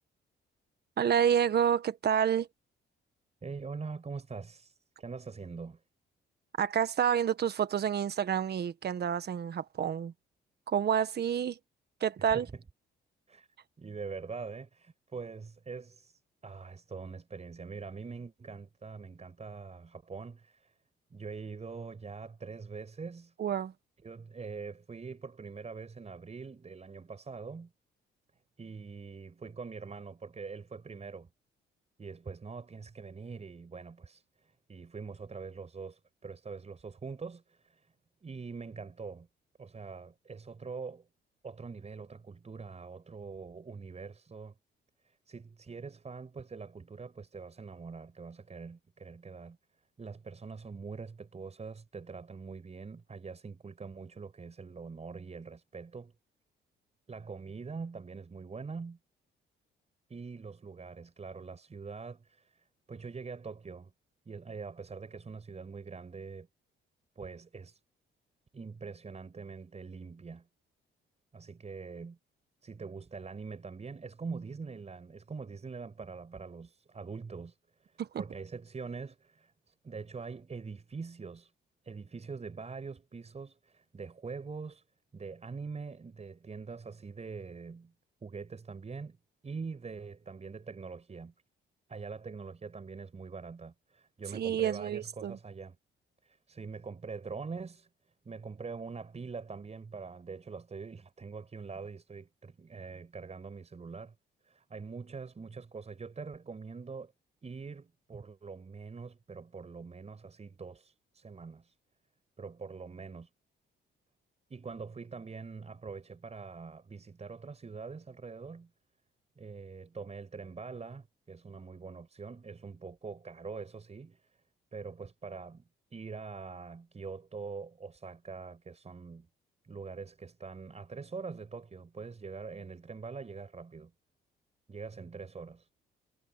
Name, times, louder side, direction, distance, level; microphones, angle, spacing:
voice 1, 1.0-2.5 6.6-10.1 10.7-11.6 12.0-12.5 23.4-23.7 78.0-78.2 94.3-95.4, right 8 dB, 55° right, 1.5 m, -29 dB
voice 2, 3.4-5.8 12.2-12.6 13.3-13.5 13.8-20.7 21.1-23.3 24.0-27.7 28.6-31.3 32.0-37.9 38.2-39.3 39.6-41.1 41.4-44.5 45.0-49.6 50.0-56.1 57.1-59.0 60.1-63.9 64.3-66.5 67.2-67.8 68.5-70.5 71.3-72.2 72.6-81.5 81.8-84.8 85.1-87.9 88.2-89.2 89.4-91.3 91.9-95.8 96.2-97.9 98.2-104.1 104.4-107.1 107.4-111.8 112.4-113.3 114.5-118.7 119.4-124.2 124.7-125.6 125.9-129.3 129.6-133.9 134.7-135.7, right 4 dB, 35° right, 5.7 m, -44 dB
cardioid pair, 90°, 20 cm